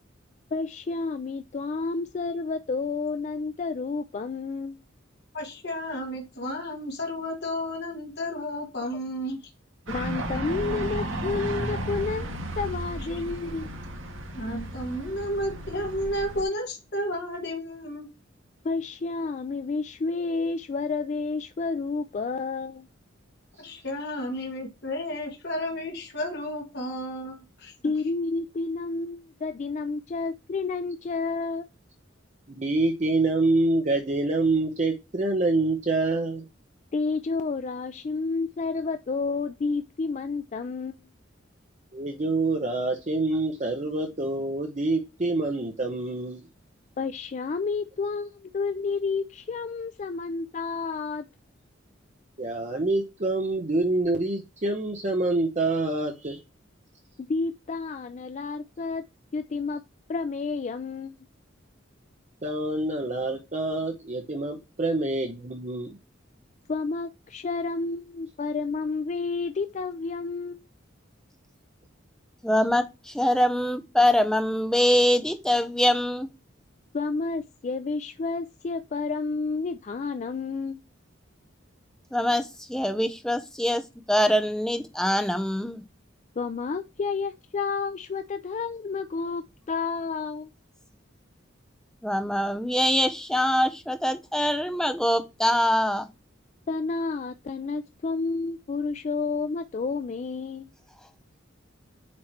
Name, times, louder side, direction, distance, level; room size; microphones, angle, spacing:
voice 1, 0.5-4.8 8.8-8.9 9.9-13.7 18.6-22.9 27.8-31.7 36.9-41.0 47.0-51.2 57.2-59.0 59.3-59.8 60.1-61.2 64.3-64.5 66.7-70.6 76.9-80.8 86.4-90.5 96.7-100.7, left 4 dB, 35° left, 0.3 m, -30 dB
voice 2, 5.3-9.4 14.3-18.1 23.6-27.7, equal, 60° left, 1.8 m, -32 dB
sound 1, 9.9-16.4, right 1 dB, 80° right, 1.3 m, -34 dB
voice 3, 32.5-36.4 41.9-46.4 52.4-56.4 62.4-66.0, right 2 dB, 35° right, 0.9 m, -26 dB
voice 4, 72.4-76.3 82.1-85.8 92.0-96.1, equal, 5° left, 0.6 m, -24 dB
8.5 x 3.1 x 4.4 m
head